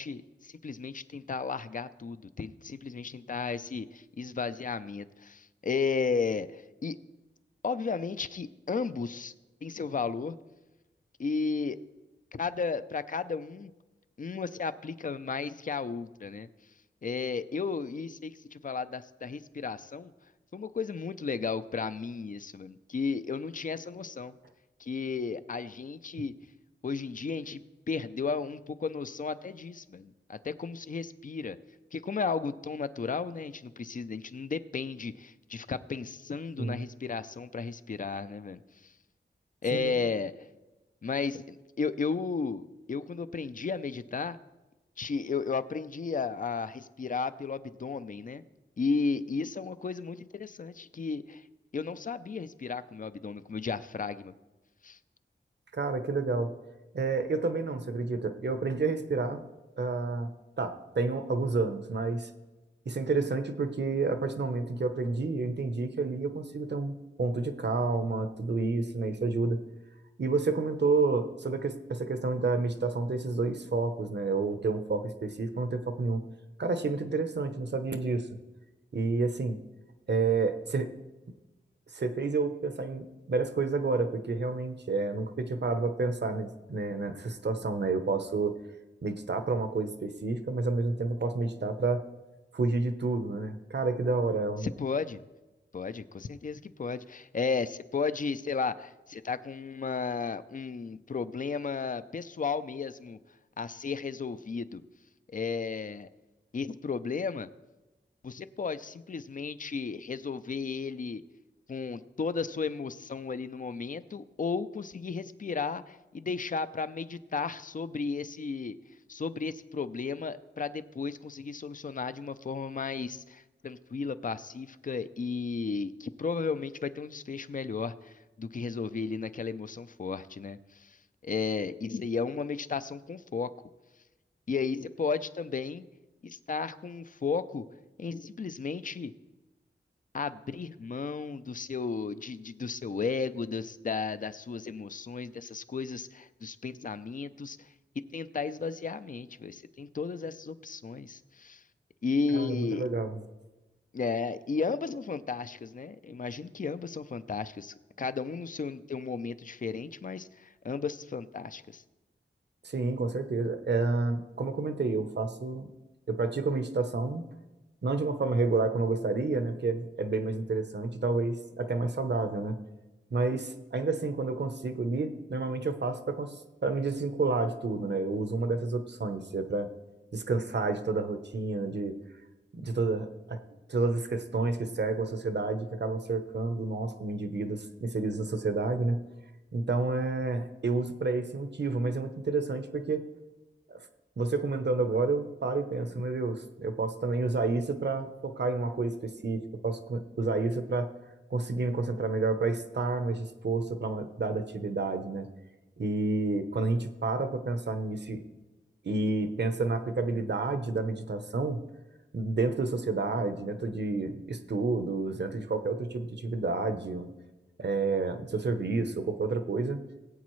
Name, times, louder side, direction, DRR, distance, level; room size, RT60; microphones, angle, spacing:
voice 1, 0.0-7.0 7.6-9.3 9.6-10.4 11.2-11.8 12.3-13.7 14.2-16.5 17.0-20.1 20.5-24.4 24.8-26.3 26.8-27.6 27.9-31.6 31.9-38.9 39.6-40.5 41.0-44.4 45.0-48.4 48.8-51.4 51.7-54.3 54.8-55.0 94.6-95.2 95.7-103.2 103.6-104.8 105.3-106.1 106.5-107.5 108.2-111.2 111.7-118.8 119.1-131.0 131.2-133.5 134.5-135.8 136.2-137.6 138.0-139.1 140.1-147.7 148.0-151.6 152.0-152.9 153.9-161.8, left 5 dB, 45° left, 14 dB, 0.5 m, -34 dB
voice 2, 55.7-56.5 56.9-59.4 59.8-60.3 60.6-62.3 62.9-69.6 70.2-76.2 76.6-78.3 78.9-79.6 80.1-80.9 81.9-88.5 89.0-92.0 92.5-94.7 152.3-153.1 162.6-165.7 166.1-167.2 167.8-172.6 173.1-176.3 176.6-179.7 180.1-182.0 182.5-183.4 183.7-189.0 189.5-193.0 193.7-193.9 194.2-200.9 201.3-205.3 205.8-208.2 208.8-211.6 212.1-217.1 217.6-219.8, right 3 dB, 60° right, 9 dB, 0.9 m, -30 dB
19.5 x 8.4 x 3.1 m, 1.1 s
wide cardioid pair, 95°, 20 cm